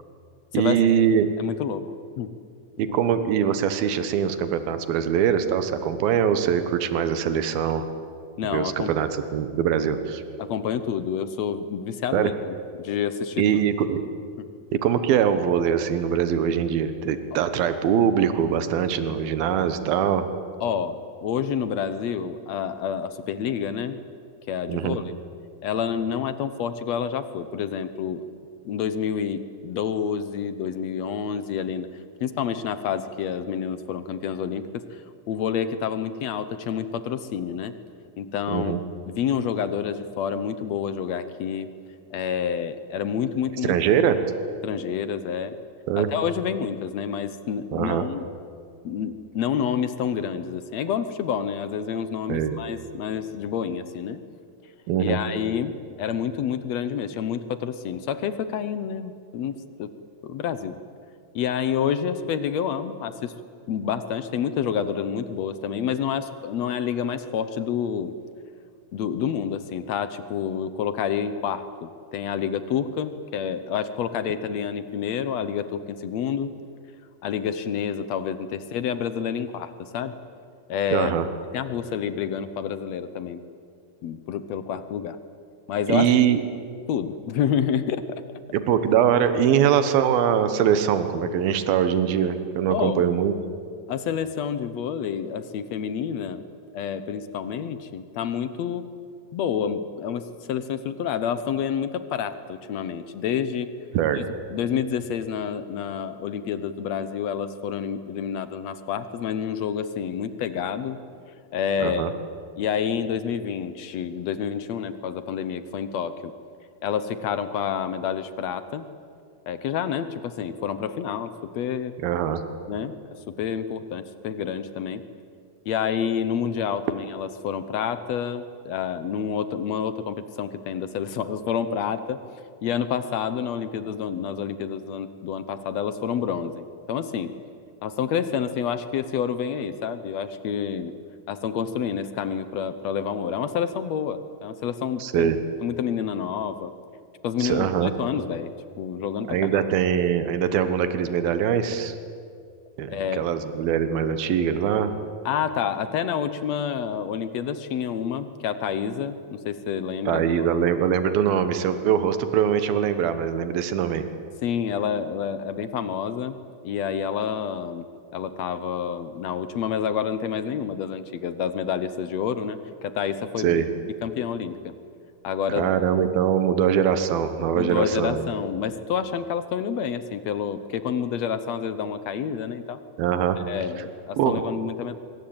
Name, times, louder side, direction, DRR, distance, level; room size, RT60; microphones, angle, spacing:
voice 1, 0.5-1.3 2.8-7.9 8.5-10.2 12.1-12.3 13.4-14.0 14.7-20.3 24.7-25.0 38.5-38.8 43.6-44.2 45.9-46.1 47.7-48.0 52.3-52.6 54.9-55.2 80.9-81.3 85.9-86.4 88.5-93.3 103.9-104.2 111.8-112.1 122.0-122.4 145.0-145.4 147.4-147.9 149.3-151.9 152.8-154.9 160.1-164.0 173.4-173.7 175.6-178.3 183.0-183.4 184.2-184.4, right 8 dB, 85° right, 10 dB, 3.1 m, -22 dB
voice 2, 1.4-1.8 2.2-2.3 2.9-3.0 8.4-8.9 10.4-13.4 20.6-24.0 24.5-25.0 25.6-28.2 28.6-37.7 38.2-38.7 39.1-41.7 42.1-43.8 44.6-45.5 46.0-48.3 48.8-54.2 55.0-59.9 60.2-60.8 61.3-63.3 63.7-68.1 68.9-76.6 77.2-80.2 80.7-81.1 81.5-83.4 84.0-85.2 85.7-86.1 86.9-88.2 92.7-93.1 93.9-96.4 96.7-98.9 99.3-103.7 104.2-104.3 104.5-111.0 111.5-112.1 112.6-116.3 116.8-118.8 119.5-121.9 122.7-125.0 125.6-132.2 132.6-137.4 137.8-140.9 141.3-145.3 145.6-146.7 147.2-148.5 148.8-149.6 152.9-153.3 155.2-160.5 164.4-166.4 166.6-174.7 175.2-175.7 177.5-182.8 183.5-185.0, left 8 dB, 70° left, 12 dB, 1.7 m, -28 dB
25.0 x 23.5 x 8.8 m, 2.3 s
omnidirectional pair, 4.1 m